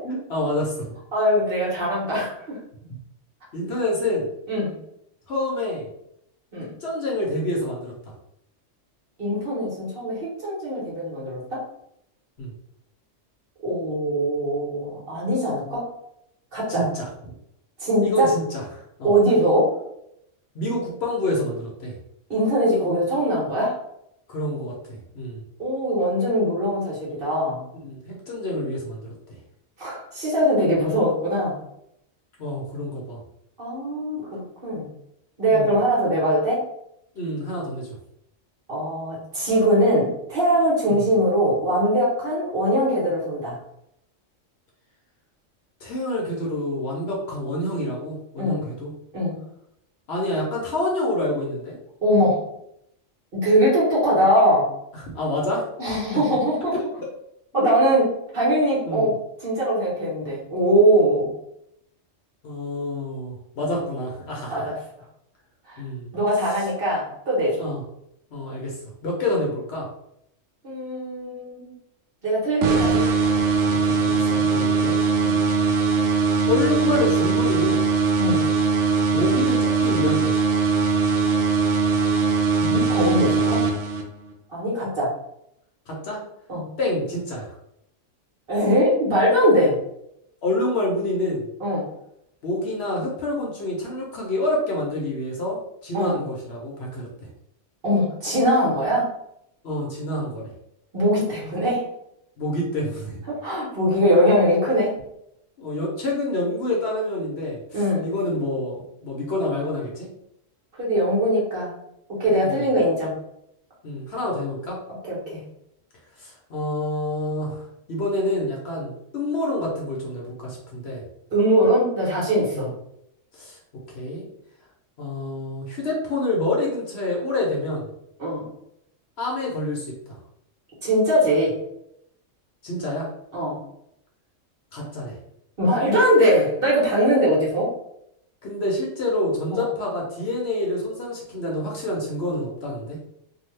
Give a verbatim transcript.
아, 맞았어. 아, 근데 내가 잘한다. 인터넷은 응, 처음에 응. 핵전쟁을 대비해서 만들었다. 인터넷은 처음에 핵전쟁을 대비해서 만들었다? 음, 오, 아니지 않을까? 가짜. 진짜. 이건 진짜? 진짜. 어. 어디서? 미국 국방부에서 만들었대. 인터넷이 거기서 처음 나온 거야? 그런 거 같아. 음. 오, 이거 완전 놀라운 사실이다. 음, 핵전쟁을 위해서 만들었대. 시작은 되게 무서웠구나. 어, 그런가 봐. 아, 그렇군. 내가 그럼 음, 하나 더 내봐도 돼? 음, 하나 더 내줘. 어, 지구는 태양을 음. 중심으로 완벽한 원형 궤도를 돈다. 태양을 궤도로 완벽한 원형이라고? 원형 응, 궤도? 응. 아니야, 약간 타원형으로 알고 있는데. 어머, 되게 똑똑하다. 아, 맞아? 어, 나는 당연히, 어, 음. 진짜라고 생각했는데. 오, 어, 맞았구나. 아하하. 맞았어. 음. 너가 잘하니까 또 내줘. 어, 어, 알겠어. 몇 개 더 내볼까? 음, 내가 틀린 거 몇 개? 얼룩말의 줄무늬는 응. 모기를 쫓기 위한 것이다. 뭐가 어려웠을까? 아니, 가짜. 가짜? 어. 땡, 진짜야. 에? 말도 안 돼. 얼룩말 무늬는 어, 모기나 흡혈곤충이 착륙하기 어렵게 만들기 위해서 진화한 어. 것이라고 밝혀졌대. 어머, 진화한 거야? 어, 진화한 거래. 모기 때문에? 모기 때문에. 모기가 영향력이 크네. 어, 여, 최근 연구에 따르면인데 응. 이거는 뭐, 뭐 믿거나 말거나겠지? 그래도 연구니까. 오케이, 내가 틀린 거 음, 인정. 음, 하나 더 해볼까? 오케이, 오케이. 어, 이번에는 약간 음모론 같은 걸 좀 내볼까 싶은데, 음모론? 나 자신 있어. 음, 오케이. 어, 휴대폰을 머리 근처에 오래 대면 어, 암에 걸릴 수 있다. 진짜지? 진짜야? 어. 가짜래. 말도 안 돼. 나 이거 봤는데, 어디서? 근데 실제로 어. 전자파가 디엔에이를 손상시킨다는 확실한 증거는 없다는데?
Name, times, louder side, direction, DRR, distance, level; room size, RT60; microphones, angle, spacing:
voice 1, 0.0-0.9 2.9-3.0 3.5-4.3 5.3-5.9 6.8-8.1 12.4-12.5 16.7-17.1 18.0-19.1 20.5-21.9 24.3-25.4 27.8-29.1 32.4-33.2 35.5-35.7 37.2-37.9 40.9-41.0 45.8-48.9 50.1-51.8 54.9-56.2 57.5-57.7 58.8-59.1 62.4-64.7 65.8-66.1 67.6-67.8 68.3-68.8 69.0-69.9 73.7-75.0 76.5-77.8 79.1-80.5 85.9-86.2 86.8-87.5 90.4-91.5 92.4-97.3 99.6-100.5 102.4-103.2 105.6-110.1 112.4-112.7 113.8-114.8 116.2-121.0 122.5-122.7 123.3-123.6 123.9-124.3 125.0-127.9 129.2-130.2 132.6-133.1 134.7-135.2 138.4-143.0, left 1 dB, 60° left, -2 dB, 0.9 m, -27 dB
voice 2, 1.1-2.6 4.5-4.8 6.5-6.7 9.2-11.6 13.6-15.9 16.5-16.8 17.8-18.3 19.0-19.7 22.3-23.7 25.6-27.6 29.8-31.6 33.6-34.9 35.4-36.6 38.7-43.6 48.4-48.6 49.1-49.4 52.0-52.5 53.3-54.7 55.8-56.7 57.5-58.0 58.3-61.3 64.5-64.7 65.7-65.8 66.1-67.7 70.6-71.7 72.2-73.1 75.2-75.4 78.2-78.4 82.6-83.7 84.5-85.1 86.5-86.6 88.5-89.8 91.6-91.8 95.9-96.2 97.8-99.1 100.9-101.8 103.3-105.0 107.7-108.1 110.8-111.7 112.2-113.1 115.1-115.4 121.3-122.7 128.2-128.5 130.8-131.5 133.3-133.6 135.6-137.7 139.5-139.7, equal, 50° right, -6 dB, 1.3 m, -21 dB
sound 1, 72.6-84.3, right 4 dB, 70° right, 0.8 m, -21 dB
2.8 x 2.3 x 3.2 m, 0.77 s
omnidirectional pair, 1.3 m